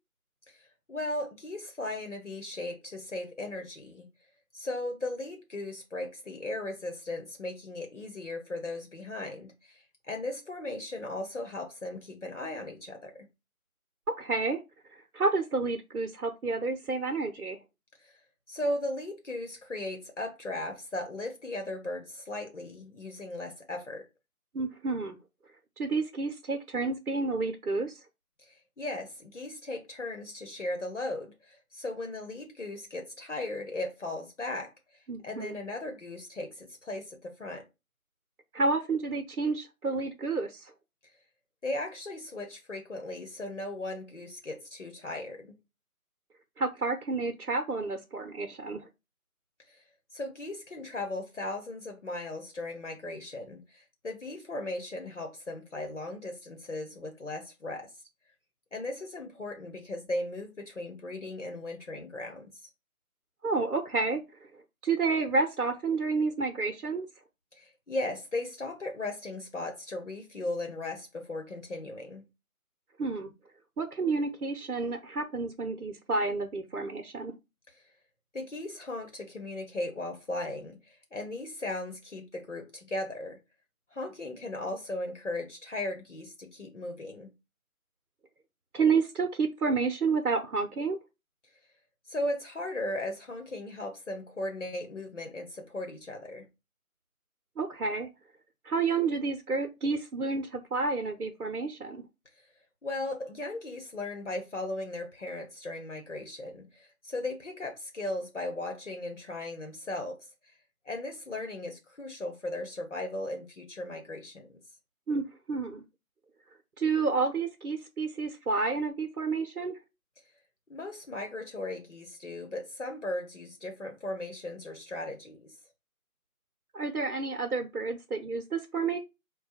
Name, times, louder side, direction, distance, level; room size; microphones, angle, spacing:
voice 1, 0.5-4.1 4.5-13.1 18.0-18.2 18.5-24.1 28.4-34.7 35.2-37.6 41.6-45.6 49.7-49.8 50.1-57.9 58.7-62.5 67.5-72.2 78.3-83.4 83.9-87.3 92.1-96.5 102.8-110.5 110.8-114.6 120.7-125.5, left 2 dB, 55° left, 0.9 m, -37 dB
voice 2, 14.1-14.6 14.9-17.6 24.5-25.2 25.8-28.0 35.1-35.6 38.5-40.7 46.6-48.8 63.4-64.2 64.8-67.1 73.0-73.3 73.8-77.3 88.7-91.0 97.6-98.1 98.6-102.0 115.1-115.8 116.8-119.7 126.7-129.0, right 4 dB, 80° right, 0.7 m, -30 dB
4.8 x 2.2 x 4.1 m
figure-of-eight pair, 160°, 44 cm